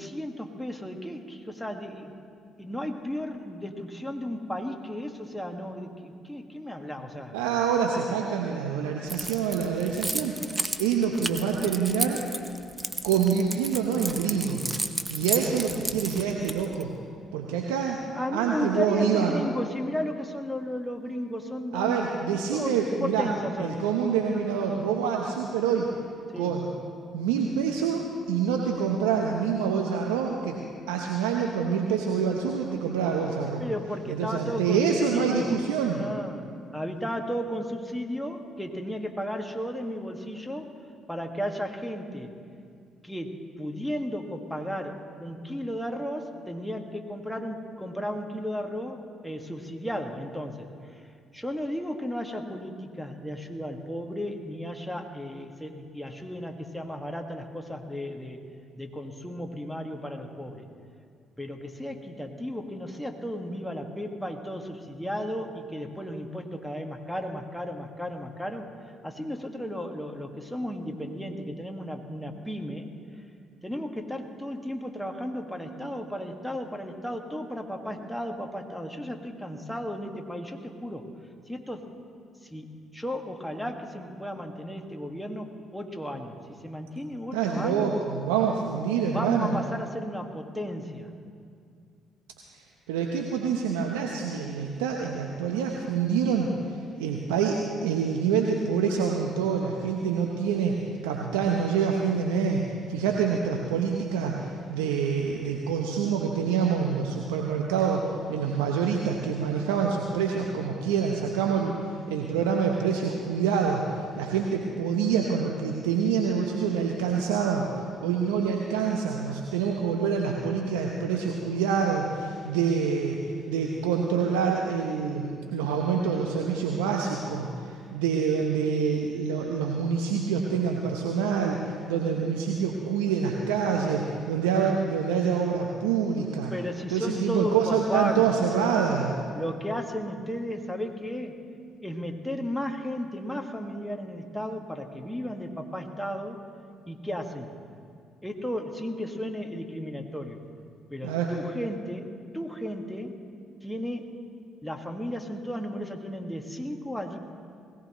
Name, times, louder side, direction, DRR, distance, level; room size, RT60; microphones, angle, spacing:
voice 1, 0.0-2.1 2.6-7.4 18.2-22.1 22.5-23.8 26.3-26.5 33.6-35.6 35.8-40.7 41.1-42.4 43.0-50.7 51.3-58.4 58.8-60.7 61.4-68.7 69.0-72.9 73.6-81.1 81.5-82.0 82.5-88.0 89.1-91.1 136.5-138.7 139.3-141.6 141.8-146.4 146.9-147.6 148.2-150.4 150.9-153.3 153.6-154.1 154.6-157.2, equal, 5° left, 2 dB, 1.8 m, -34 dB
voice 2, 7.3-12.2 13.0-14.6 15.1-16.9 17.3-18.0 18.3-19.4 21.7-23.3 23.6-25.9 26.4-26.7 27.1-30.6 30.9-33.6 34.1-36.0 87.3-89.6 92.9-96.5 97.0-136.5 136.9-139.2 151.0-151.3, right 6 dB, 85° right, 1 dB, 0.8 m, -26 dB
Keys jangling, 9.1-16.8, right 2 dB, 20° right, 1.0 m, -32 dB
20.5 x 17.0 x 3.1 m, 2.3 s
hypercardioid pair, 50°, 0 cm